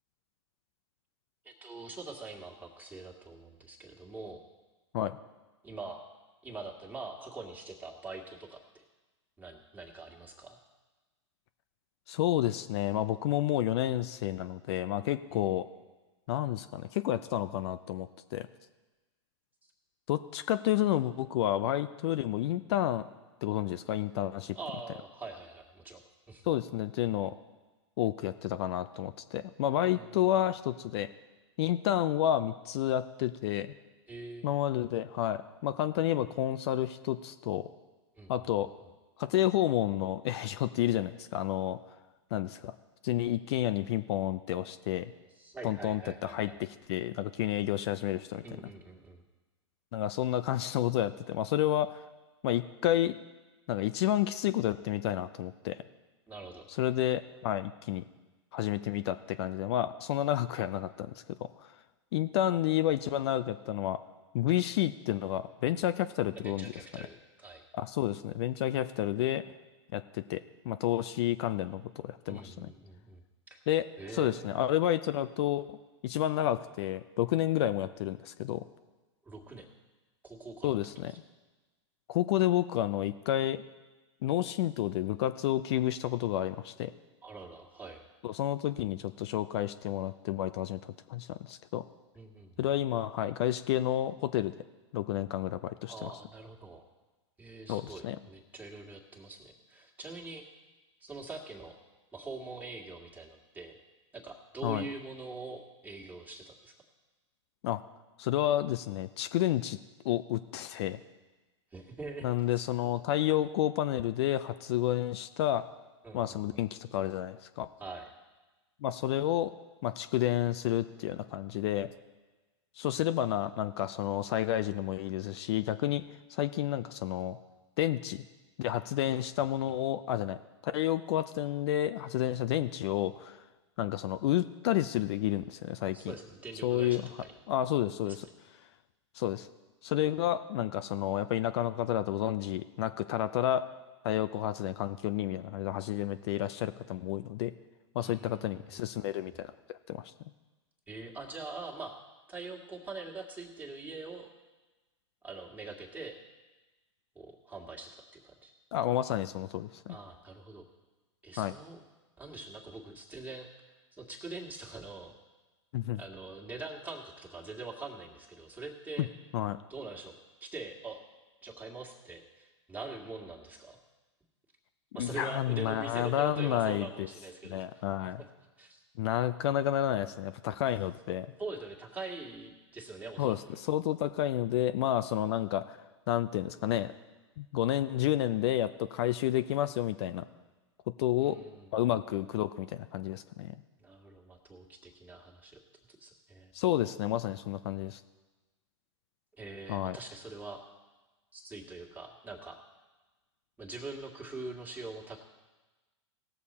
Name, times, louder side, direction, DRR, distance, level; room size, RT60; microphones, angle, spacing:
voice 1, 1.4-4.4 5.6-6.0 6.4-8.8 9.4-10.6 15.3-15.5 24.5-26.5 29.9-30.2 34.1-34.5 38.1-38.3 45.4-46.5 48.4-49.2 56.3-56.7 66.4-67.6 72.3-73.2 73.5-73.6 74.0-74.6 79.3-79.7 80.2-80.7 81.1-81.2 87.2-88.0 92.2-92.7 95.9-96.8 97.4-100.4 101.0-101.7 102.1-103.8 104.1-106.7 111.7-112.3 116.0-116.6 117.8-118.1 129.0-129.2 135.9-137.3 138.1-138.2 148.0-148.8 150.9-151.9 152.3-154.3 155.2-156.2 157.2-158.5 159.9-160.7 161.2-161.8 162.2-165.1 165.9-169.1 169.7-170.1 170.4-171.0 171.4-173.8 174.9-178.1 178.6-178.8 181.4-183.4 191.2-191.7 193.8-195.6 195.9-196.5 199.4-200.6 201.3-202.6 203.6-205.2, right 3 dB, 10° right, 0 dB, 1.8 m, -44 dB
voice 2, 12.1-15.7 16.3-18.5 20.1-23.0 23.4-24.6 26.5-27.3 28.0-31.1 31.6-33.7 34.4-37.7 38.3-38.7 39.2-41.8 42.3-42.7 43.0-45.1 45.6-48.4 49.9-52.0 52.4-53.2 53.7-55.8 56.7-58.0 58.5-61.1 61.6-61.7 62.1-64.0 64.3-66.7 67.7-69.4 69.9-72.7 73.7-75.8 76.0-78.6 80.6-81.1 82.1-83.6 84.2-86.9 88.2-91.8 92.6-94.5 94.9-96.1 97.7-98.2 104.6-104.9 107.6-107.8 108.2-109.8 110.0-111.0 112.2-115.7 116.1-117.7 118.8-119.5 119.8-121.9 122.8-126.0 126.3-127.4 127.8-128.2 128.6-130.4 130.6-133.4 133.8-136.1 136.6-137.1 137.5-138.3 139.1-139.5 139.8-143.6 144.0-147.5 147.9-149.5 149.9-150.1 158.7-160.0 161.4-161.5 165.7-166.0 169.0-169.1 169.3-169.6 175.0-177.1 177.4-178.2 179.0-181.3 183.2-185.8 186.1-186.9 187.4-190.2 191.0-191.4 191.7-193.5 196.5-198.0 199.7-200.0, left 13 dB, 60° left, 11 dB, 0.5 m, -30 dB
18.0 x 6.8 x 4.3 m, 1.2 s
hypercardioid pair, 110°, 16 cm